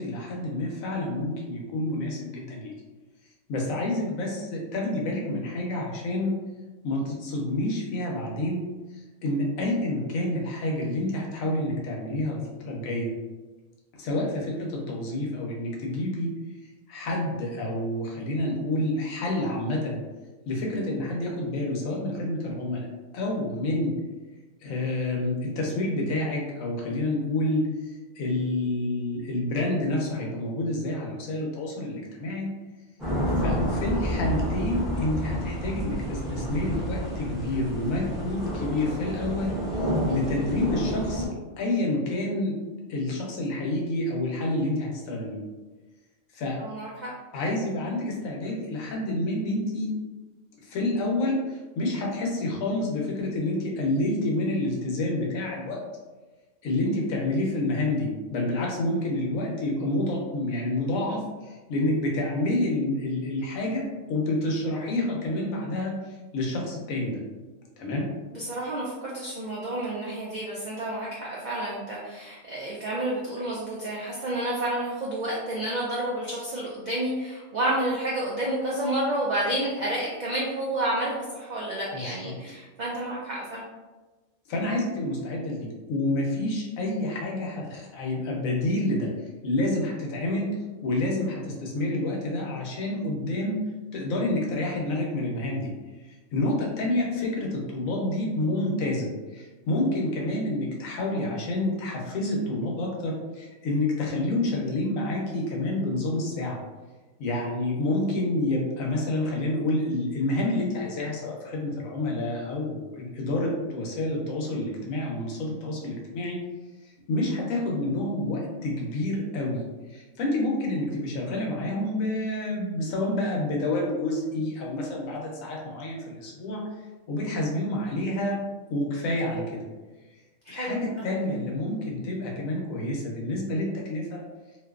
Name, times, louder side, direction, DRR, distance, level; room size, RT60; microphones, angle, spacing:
voice 1, 0.0-2.7 3.5-6.3 6.8-8.6 8.9-13.1 13.9-16.3 16.9-20.0 20.4-22.9 23.1-23.9 24.6-32.5 33.4-39.5 40.1-41.3 41.6-42.5 42.9-45.4 46.3-46.6 47.3-49.9 50.6-55.8 56.6-63.8 64.1-65.9 66.3-67.2 67.8-68.0 81.9-82.3 84.5-89.1 89.4-90.5 90.8-93.6 93.9-95.7 96.0-106.6 107.2-116.4 117.1-119.6 119.9-126.6 127.1-128.3 128.7-129.6 130.5-134.2, left 1 dB, 85° left, -1 dB, 1.1 m, -28 dB
sound 1, 33.0-41.3, equal, ahead, 0.5 m, -29 dB
voice 2, 46.6-47.1 68.3-83.6 130.4-130.8, right 1 dB, 80° right, -5 dB, 0.4 m, -30 dB
2.6 x 2.3 x 2.3 m, 1.2 s
omnidirectional pair, 1.4 m